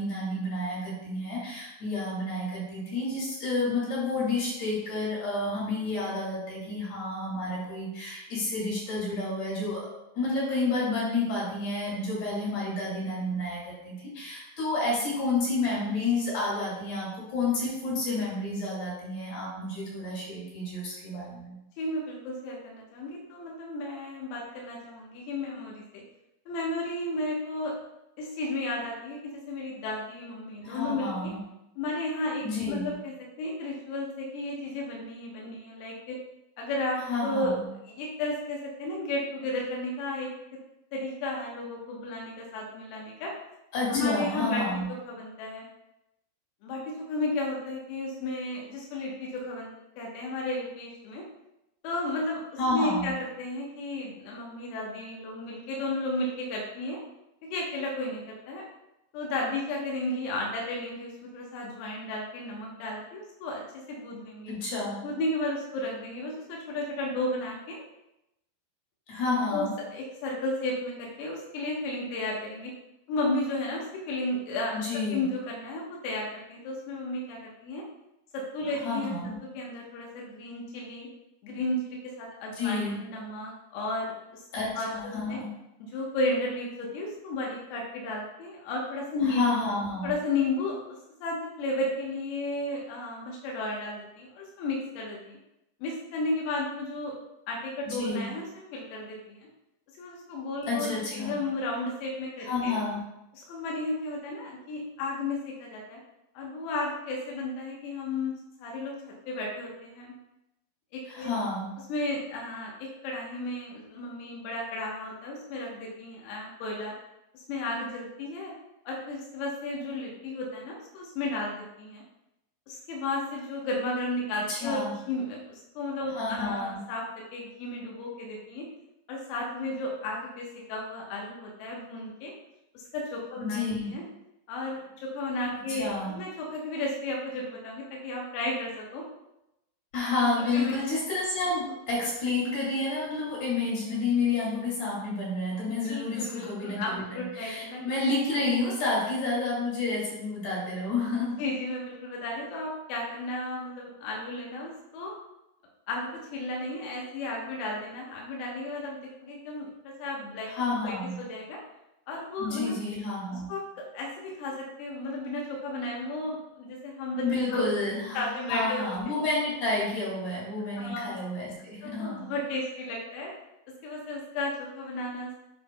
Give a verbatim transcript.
नानी बनाया करती हैं या बनाया करती थी जिस अ, मतलब वो डिश देखकर अ, हमें ये याद आ जाता है कि हाँ, हमारा कोई इससे रिश्ता जुड़ा हुआ है जो मतलब कई बार बन नहीं पाती हैं, जो पहले हमारी दादी-नानी बनाया करती थी। तो ऐसी कौन-सी मेमोरीज़ आ जाती हैं आपको? कौन-से फूड से मेमोरीज़ आ जाती हैं? आप मुझे थोड़ा शेयर कीजिए उसके बारे में। जी, मैं बिल्कुल शेयर करना चाहूँगी। तो मतलब मैं बात करना चाहूँगी कि मेमोरी से। तो मेमोरी मेरे को इस चीज़ में याद आती है कि जैसे मेरी दादी, मम्मी दोनों हाँ, मिलके हाँ। हमारे यहाँ एक जी। मतलब कह सकते हैं एक रिचुअल्स है कि ये चीज़ें बननी ही बननी है। लाइक अगर आप हाँ, हाँ। एक तरह से कह सकते हैं ना गेट टुगेदर करने का एक तरीका है लोगों को बुलाने का, साथ में लाने का। तो अच्छा, हमारे यहाँ हाँ, हाँ। बाटी-चोखा बनता है। बाटी-चोखा में क्या होता है कि उसमें जिसको लिट्टी-चोखा बन कहते हैं हमारे यूपी ईस्ट में। तो मतलब हाँ, उसमें क्या हाँ। करते हैं कि मम्मी, दादी लोग मिलके दोनों लोग मिलके करती हैं, क्योंकि अकेला कोई नहीं करता है। तो दादी क्या करेंगी आटा ले लेंगी, उसमें थोड़ा-सा अजवाइन डाल के, नमक डाल के उसको अच्छे से गूँथ लेंगी। अच्छा। गूँथने के बाद उसको रख देंगी, बस उसका छोटा-छोटा डो बना के हाँ, उसको स हाँ। एक सर्कल शेप में करके उसके लिए फिलिंग तैयार करेंगी। तो मम्मी जो है ना उसकी फिलिंग अ, जी। स्टफिंग जो करना है वो तैयार करती हैं। तो उसमें मम्मी क्या करती हैं, सत्तू हाँ, लेती हैं, हाँ। सत्तू के अंदर थोड़ा-सा ग्रीन चिली, ग्रीन चिली के साथ जी। अजवाइन, नमक और उसके बाद अच्छा, हाँ, उसमें हाँ। जो कोरिएंडर लीव्स होती है उसको बारीक काट के डाल के और थोड़ा-सा नीम हाँ, हाँ, हाँ। थोड़ा-सा नींबू उसके साथ फ्लेवर के लिए अ, मस्टर्ड ऑयल डाल देती हैं और उसको मिक्स कर देती हैं। मिक्स करने के बाद वो जो आटे का डो जी। बनाया है उसमें फिल कर देती हैं। उसके बाद उसको अच्छा, गोल-गोल अच्छा। एकदम राउंड शेप में हाँ, करके हाँ। उसको हमारे यहाँ क्या होता है ना कि आग में सेका जाता है और वो आग कैसे बनता है कि हम सारे लोग छत पे बैठे होते हैं। एक हाँ। उसमें अ, एक कढ़ाई में उस- मम्मी बड़ा कढ़ाहा होता है उसमें रख देती हैं अ, कोयला, उसमें आग जलती है और फिर उसके बाद से जो लिट्टी होता है ना उसको उसमें डाल देती हैं। उसके बाद से जो गरमा-गरम निकालती हैं अच्छा। और घी में उसको मतलब हाँ, अ, हाँ। साफ करके घी में डुबो के देती हैं और साथ में जो आग पे सेका हुआ आलू होता है भून के, उसका चोखा जी। बनाती हैं और चोखा बना के अच्छा। मैं चोखा की भी रेसिपी आपको ज़रूर बताऊँगी ताकि आप ट्राई कर सको। हाँ, चोखे में बिल्कुल, जिस तरह से आप एक्सप्लेन कर रही हैं ना मतलब वो इमेजिनरी मेरी आँखों के सामने बन रहा है, तो मैं ज़रूर बिल्कुल, इसको कभी बिल्कुल, ना आप कभी ज़रूर ट्राई ट्राई करना मैं क्योंकि लिख रही हूँ, साथ के साथ आप मुझे रेसिपी बताते रहो। जी, जी, मैं बिल्कुल बता रही हूँ। तो आप क्या करना मतलब आलू लेना उसको अ, आलू को छीलना नहीं है, ऐसे ही आग में डाल देना। आग में डालने के बाद आप देखोगे एकदम थोड़ा-सा हाँ, ब्लैकिश व्हाइटिश हो हाँ। जाएगा और वो जी, मतलब जी। हाँ, हाँ। उसको आप क ऐसे भी खा सकते हो मतलब बिना चोखा बनाए। वो जैसे हम बच्चे लोग बिल्कुल। साथ में हाँ, बैठे हाँ, होते हैं वो मैंने ट्राई किया हुआ है, वो मैंने हाँ, खाया हुआ है ऐसे। तो वो हाँ। बहुत टेस्टी लगता है। उसके बाद से उसका चोखा बनाना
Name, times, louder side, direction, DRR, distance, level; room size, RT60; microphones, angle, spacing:
voice 1, 0.0-9.8 10.1-21.6 30.6-31.4 32.4-32.9 37.0-37.6 43.7-44.9 52.6-53.1 64.5-65.0 69.1-69.7 74.7-75.2 78.7-79.3 82.6-83.0 84.5-85.5 89.2-90.1 97.8-98.3 100.7-101.4 102.4-103.0 111.1-111.7 124.5-124.9 126.1-126.8 133.4-133.9 135.7-136.2 139.9-151.4 160.5-161.2 162.4-163.5 167.2-172.2, left 3 dB, 55° left, -7 dB, 4.1 m, -30 dB
voice 2, 21.8-26.0 26.5-27.7 28.2-31.3 31.8-36.2 36.6-37.6 38.0-40.3 40.9-43.3 43.9-44.6 45.1-45.7 46.6-49.7 50.0-51.2 51.8-52.4 52.7-57.0 57.5-58.6 59.1-63.6 63.9-64.5 65.0-67.8 69.5-72.7 73.1-74.8 75.1-77.8 78.3-79.1 79.6-81.1 81.4-84.4 84.8-85.4 85.8-89.5 90.0-90.8 91.2-95.4 95.8-97.2 97.5-99.4 99.9-102.7 103.3-106.0 106.4-108.3 108.6-110.2 110.9-111.3 111.9-116.9 117.3-118.5 118.9-122.0 122.7-128.7 129.1-132.3 132.9-134.0 134.5-139.0 140.4-140.8 145.9-147.9 151.4-155.1 155.9-160.5 160.8-161.6 162.1-162.8 163.3-163.6 163.9-167.2 167.5-167.7 168.2-168.8 170.8-171.1 171.6-173.3 173.8-175.4, left 2 dB, 90° left, -2 dB, 3.9 m, -33 dB
11.5 x 5.0 x 2.2 m, 0.88 s
omnidirectional pair, 5.9 m